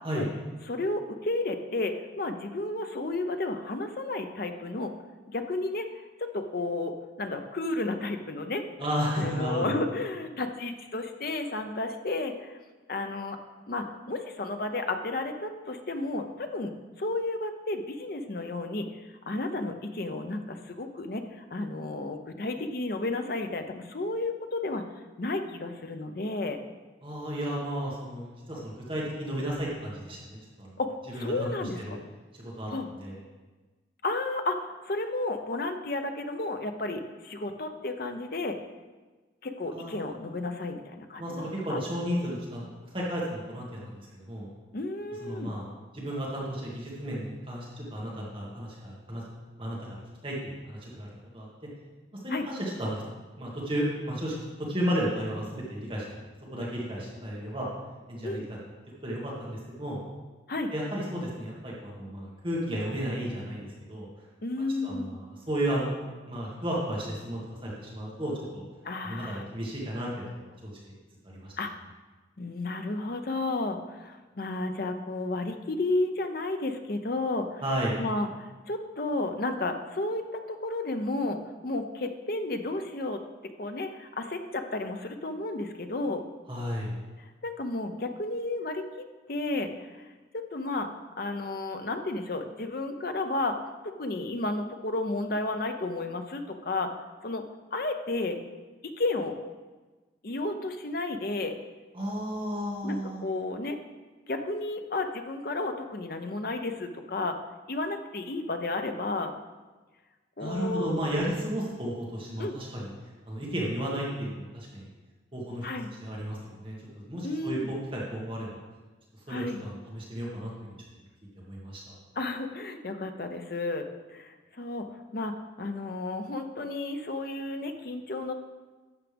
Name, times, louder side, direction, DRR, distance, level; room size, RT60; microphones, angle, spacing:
voice 1, 0.7-4.9 5.3-5.9 6.2-8.6 9.1-12.6 12.9-13.4 13.7-16.7 17.0-18.9 19.3-24.8 25.2-26.6 30.8-32.0 32.7-32.9 34.0-38.6 39.4-41.8 44.7-45.5 52.3-52.4 58.2-58.5 60.5-60.7 64.4-65.2 68.8-69.4 71.6-71.7 72.4-77.6 78.0-83.2 83.6-86.2 87.4-89.9 90.3-90.9 91.2-93.6 93.8-96.9 97.2-97.4 97.7-98.4 99.0-99.4 100.2-101.5 102.8-103.8 104.3-107.4 107.7-109.3 110.4-110.9 112.4-112.5 115.6-115.9 117.2-117.7 119.3-119.6 122.2-124.8 125.1-125.3 125.6-128.3, left 2 dB, 50° left, 6 dB, 0.7 m, -32 dB
voice 2, 8.8-9.8 27.0-30.8 31.1-31.5 31.9-32.0 32.4-33.2 39.7-39.9 41.2-42.7 42.9-44.5 45.2-45.6 45.9-49.2 49.6-51.5 52.2-53.0 53.4-56.1 56.5-57.7 58.1-58.6 59.0-60.0 60.7-64.1 64.8-65.9 66.3-68.6 69.0-70.1 70.4-71.0 71.2-71.5 77.6-78.0 86.5-86.9 102.0-103.2 110.4-112.9 113.3-114.9 115.3-115.6 116.0-118.6 119.3-120.7 121.4-122.0, equal, 30° right, -5 dB, 1.8 m, -33 dB
12.0 x 7.5 x 3.5 m, 1.3 s
head